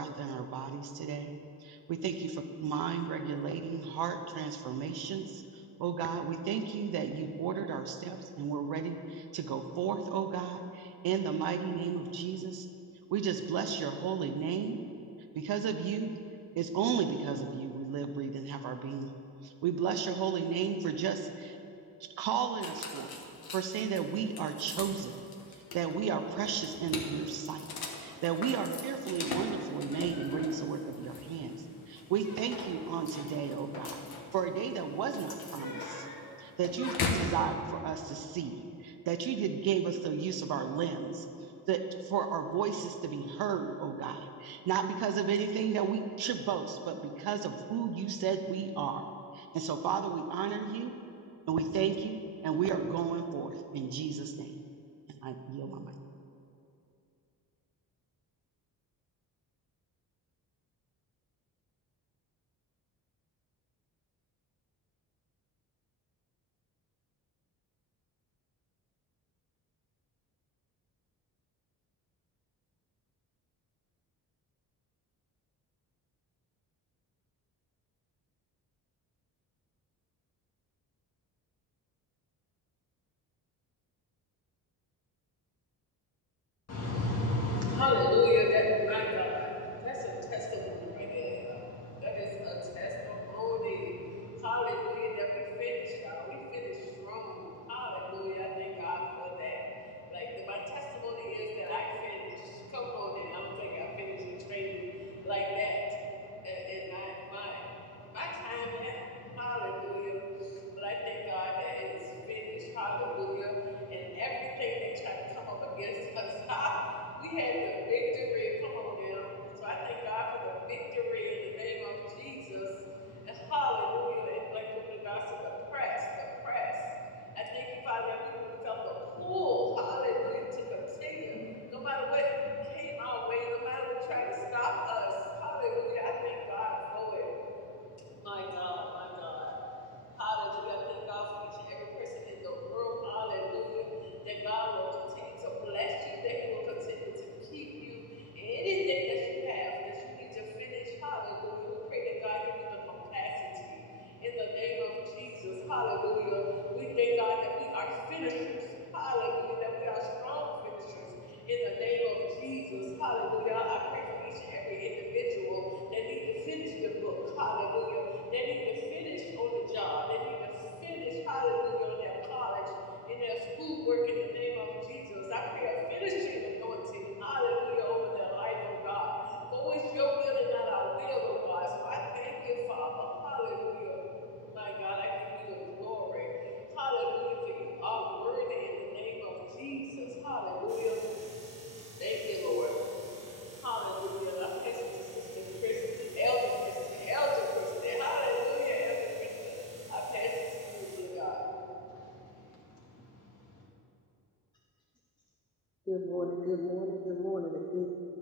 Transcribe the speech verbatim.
within our bodies today. We thank you for mind regulating heart transformations. Oh God, we thank you that you've ordered our steps and we're ready to go forth, oh God, in the mighty name of Jesus. We just bless your holy name. Because of you, it's only because of you we live, breathe, and have our being. We bless your holy name for just calling us forth, for saying that we are chosen, that we are precious in your sight, that we are fearfully, wonderfully made, and great is the work of your hands. We thank you on today, oh God, for a day that was not promised, that you desired for us to see, that you did gave us the use of our limbs, that for our voices to be heard, oh God, not because of anything that we should boast, but because of who you said we are. And so, Father, we honor you and we thank you, and we are going forth in Jesus' name. And I yield my mic. Hallelujah. That, my God, that's a testimony right there, y'all. That is a testimony. Hallelujah. That we finished, y'all. We finished strong. Hallelujah. I thank God for that. Like, the, my testimony is that I finished. Come on now. I don't think I finished the training like that in my, my, my time now. Hallelujah. But I thank God that it is finished. Hallelujah. And everything they try to come up against us, we had the victory. Come on now. So I thank God for the victory in the name of Jesus. And hallelujah. And like the woman of God said, the press, the press. I thank you, Father, that we will felt the pull, hallelujah, to continue. No matter what came our way, no matter what tried to stop us. Hallelujah. I thank God for it. My God, my God. Hallelujah. I thank God for each and every person in the room. Hallelujah. That God will continue to bless you, that He will continue to keep you. Anything that you have that you need to finish, hallelujah. We pray that God give you the capacity in the name of Jesus. Hallelujah. We thank God that we are finishers. Hallelujah. That we are strong finishers in the name of Jesus. Hallelujah. I pray for each and every individual that need to finish the book. Hallelujah. They need to finish on the job. They need to finish, hallelujah, on their college, in their schoolwork in the name of Jesus. I pray a finishing anointing, hallelujah, over their life, oh God. For it's your will and not our will, oh God. So I thank you, Father. Hallelujah. My God, I give you the glory. Hallelujah, for you are worthy in the name of Jesus. Hallelujah. Thank you, Lord. Hallelujah. I pass it to Sister Christy, Elder Christy, Elder Christy. Hallelujah, Elder Christy. I pass it to you, God. Good morning, good morning, good morning again.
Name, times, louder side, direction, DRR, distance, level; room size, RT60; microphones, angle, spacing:
voice 1, 0.0-1.3 1.6-12.7 13.1-14.8 15.3-16.1 16.6-19.1 19.4-21.6 22.0-23.1 23.5-25.2 25.7-27.7 28.0-31.5 31.9-34.0 34.3-36.1 36.4-38.6 38.8-41.3 41.7-49.1 49.3-50.9 51.5-54.5 55.1-55.9, right 7 dB, 70° right, 8 dB, 0.7 m, -33 dB
sound 1, 22.6-37.4, left 3 dB, 70° left, 1.3 m, -40 dB
voice 2, 86.7-203.0 203.3-203.4, left 2 dB, 40° left, -3 dB, 2.0 m, -34 dB
sound 2, 190.7-201.2, right 2 dB, 15° right, 1.3 m, -52 dB
voice 3, 205.9-207.9, left 2 dB, 10° left, -1 dB, 0.5 m, -34 dB
12.0 x 4.9 x 7.2 m, 2.7 s
cardioid pair, 170°, 38 cm